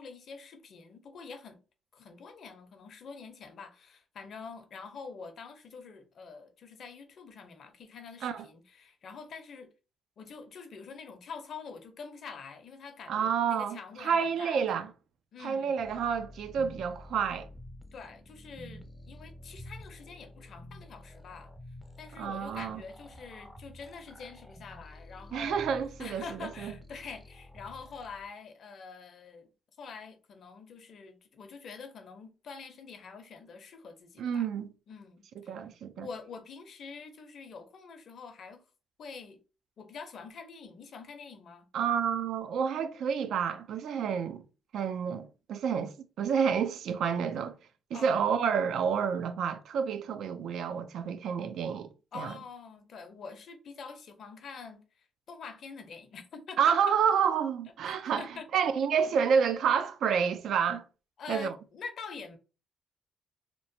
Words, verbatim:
了一些视频，不过也很很多年了，可能十多年前吧。反正，然后我当时就是呃，就是在 YouTube 上面嘛，可以看他的视嗯频。然后，但是我就就是比如说那种跳操的，我就跟不下来，因为他感觉那个哦，强度还太蛮大的。累了，太累了，嗯，然后节奏比较快。对，就是因为其实他那个时间也不长，半个小时吧。但是我就感哦，觉就是就真的是坚持不下来，然后是的，是的，是的。对，然后后来呃后来可能就是我就觉得可能锻炼身体还要选择适合自己的吧。嗯，嗯，是的，是的。我我平时就是有空的时候还会，我比较喜欢看电影，你喜欢看电影吗？啊，我还可以吧，不是很很不是很不是很喜欢那种，就是偶哦。尔偶尔的话，特别特别无聊，我才会看点电影这样。哦，对，我是比较喜欢看动画片的电影。哦，好，那你应该喜欢那种 cosplay 是吧？那呃，种那倒也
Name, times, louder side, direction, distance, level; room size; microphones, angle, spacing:
voice 1, 0.0-1.6 1.9-9.7 10.2-14.8 15.3-15.8 17.9-21.5 22.0-25.6 26.0-29.5 29.8-34.5 34.9-35.6 36.0-38.7 39.0-39.4 39.8-41.7 47.9-48.4 52.1-57.0 57.9-58.5 61.2-62.4, left 5 dB, 60° left, 0.6 m, -46 dB
voice 2, 13.1-14.9 15.4-17.5 22.2-22.8 25.3-26.7 34.2-34.7 35.5-36.1 41.7-44.4 44.7-47.6 47.9-52.3 56.6-58.3 58.5-60.8 61.3-61.5, right 7 dB, 75° right, 0.3 m, -29 dB
sound 1, 15.8-28.3, left 1 dB, ahead, 0.4 m, -50 dB
2.9 x 2.1 x 2.6 m
cardioid pair, 90°, 0 cm